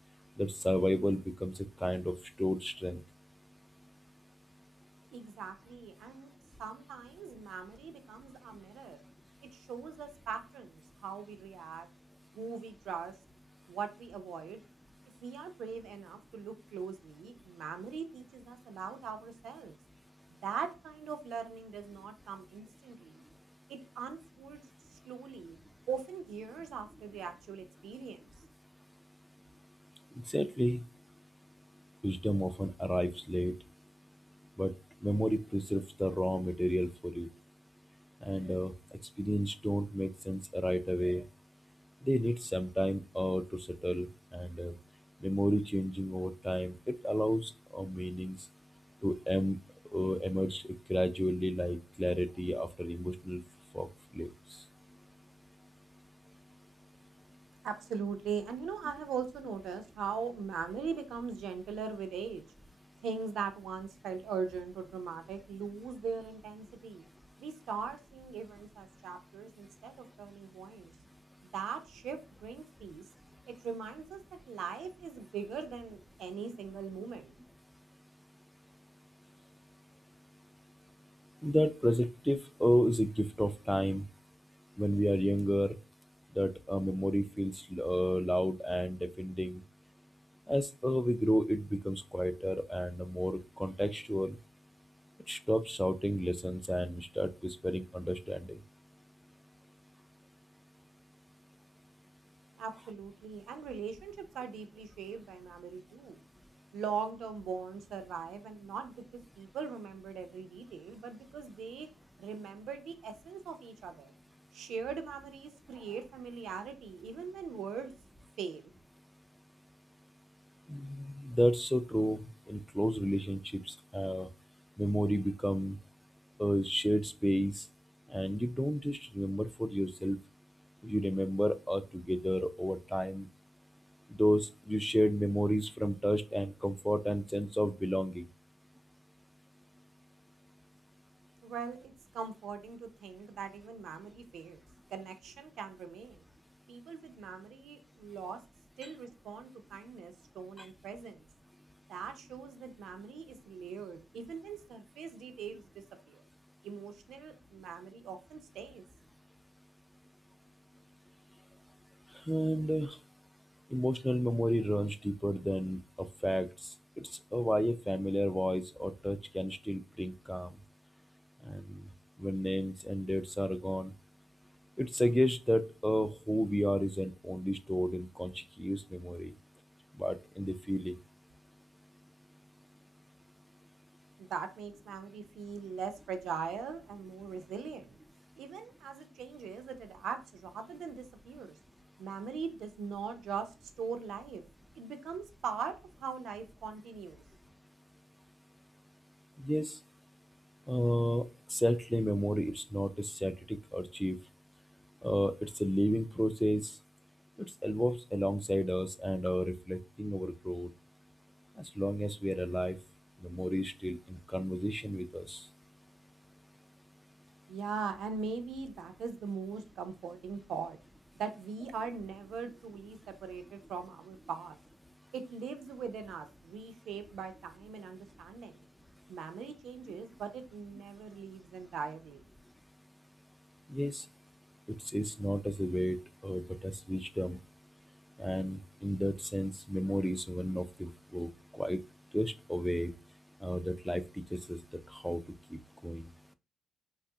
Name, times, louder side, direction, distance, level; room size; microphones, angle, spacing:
voice 1, 0.4-1.5 1.8-3.0 30.3-30.8 32.0-33.5 34.6-34.7 35.0-37.3 38.2-38.7 39.2-41.2 42.0-43.4 43.8-44.1 44.3-44.7 45.2-48.4 49.0-49.6 49.9-50.6 50.9-53.4 53.7-53.9 54.1-54.3 81.4-84.0 84.8-85.7 86.4-89.6 90.5-94.3 95.3-98.6 120.7-123.4 123.7-124.3 124.8-125.8 126.4-127.5 128.1-130.2 130.8-133.3 134.2-138.2 162.3-163.0 163.7-166.5 167.0-170.5 171.5-171.8 172.2-173.9 174.8-179.3 180.0-181.0 199.4-199.7 200.7-201.2 201.5-202.9 203.2-204.2 205.0-206.7 207.6-210.7 211.8-212.8 213.2-215.4 233.7-234.0 234.9-236.0 236.2-237.4 238.2-241.8 242.1-242.9 243.4-244.0 244.3-244.6 245.0-245.2 245.5-246.0, equal, ahead, 0.3 m, -32 dB
voice 2, 5.1-6.3 6.6-9.0 9.5-11.9 12.3-13.1 13.7-14.6 15.2-19.8 20.4-23.2 23.7-24.6 24.9-25.6 25.9-28.2 57.6-62.4 63.0-67.0 67.4-70.9 71.5-73.0 73.5-77.3 102.6-106.2 106.7-111.9 112.2-114.1 114.5-117.9 118.4-118.7 141.4-144.6 144.9-146.3 146.7-148.4 148.8-151.3 151.9-156.2 156.6-158.8 184.2-188.0 188.4-191.6 192.0-194.4 194.8-197.2 217.5-220.8 221.2-224.6 225.1-228.6 229.1-232.2, right 6 dB, 70° right, 0.4 m, -41 dB
3.2 x 2.3 x 2.7 m
cardioid pair, 90°, 0 cm